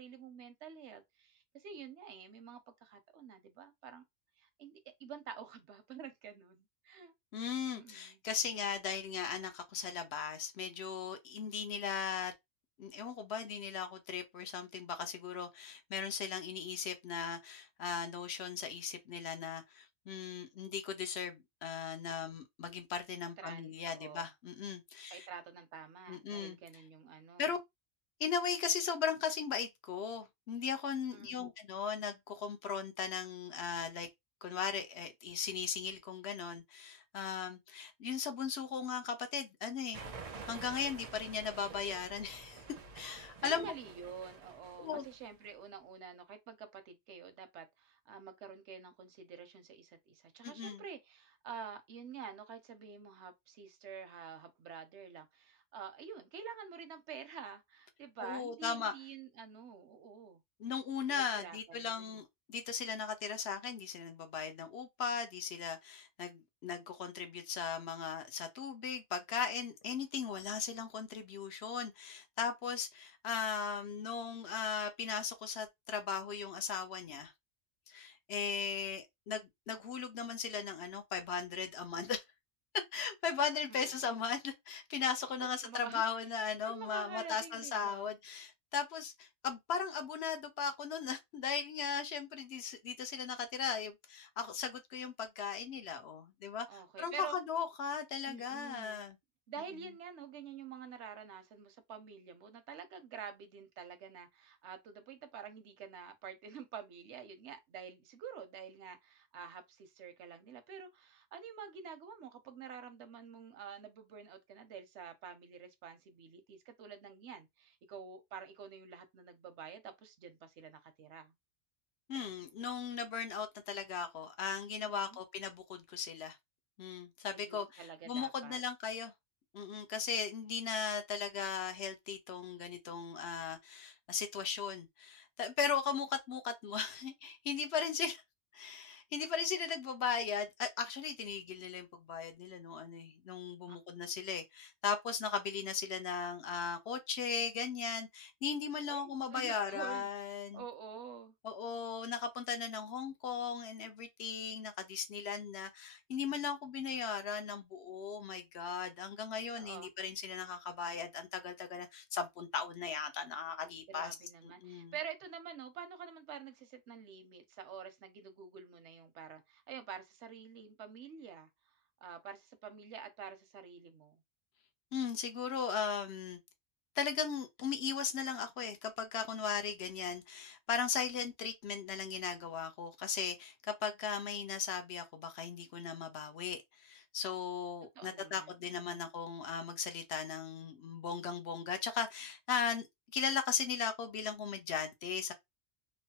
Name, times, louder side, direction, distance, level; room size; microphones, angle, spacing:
voice 1, 0.0-4.0 4.4-7.1 7.7-8.2 23.4-24.3 25.0-27.5 31.1-31.5 43.4-60.4 61.1-62.2 83.7-84.1 85.4-86.0 86.6-88.1 96.7-97.4 98.3-99.1 99.5-121.3 124.8-125.2 127.3-128.6 143.7-143.8 148.9-151.3 159.6-159.9 163.9-171.5 172.0-174.2 188.0-189.1, right 7 dB, 85° right, 0.9 m, -49 dB
voice 2, 7.3-12.3 12.8-25.3 26.1-26.6 27.4-27.6 28.2-34.1 34.4-40.0 40.4-42.6 42.9-43.7 44.8-45.0 50.4-50.8 58.2-58.9 60.6-77.3 77.9-79.4 79.7-82.2 82.9-99.1 122.1-126.4 126.8-129.1 129.5-138.2 138.5-150.6 151.4-164.1 164.6-164.9 174.9-176.4 177.0-192.9 193.1-195.3, left 7 dB, 70° left, 0.8 m, -38 dB
sound 1, 39.9-45.5, right 4 dB, 55° right, 0.4 m, -50 dB
3.1 x 2.0 x 2.7 m
omnidirectional pair, 1.1 m